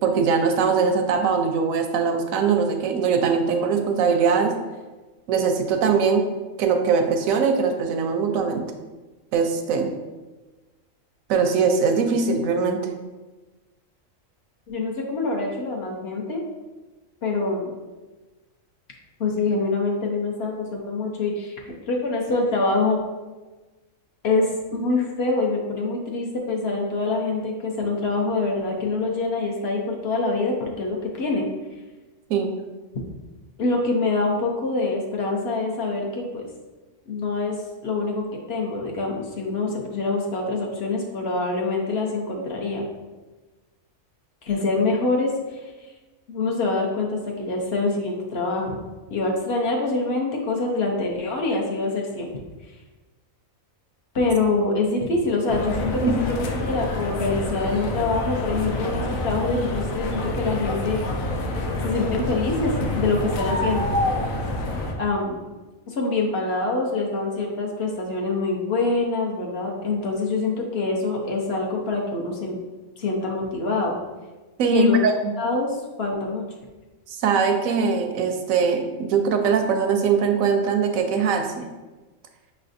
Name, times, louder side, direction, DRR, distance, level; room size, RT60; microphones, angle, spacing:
voice 1, 0.0-4.5 5.3-6.2 6.6-8.6 9.3-9.9 11.3-12.9 32.3-32.5 56.0-56.2 74.6-75.1 77.1-81.6, right 5 dB, 85° right, 5 dB, 1.0 m, -21 dB
voice 2, 14.7-16.4 17.2-17.7 19.2-21.5 21.9-23.0 24.2-31.4 33.6-36.5 37.1-37.6 37.8-42.9 44.4-45.7 46.3-48.8 49.1-52.3 54.1-61.0 61.8-63.9 65.0-65.4 65.9-72.6 73.0-73.9 74.6-75.0 75.4-76.4, left 3 dB, 55° left, -1 dB, 0.8 m, -25 dB
sound 1, 55.5-64.9, left 1 dB, 80° left, 1.0 m, -27 dB
6.1 x 3.3 x 2.6 m, 1.2 s
omnidirectional pair, 1.4 m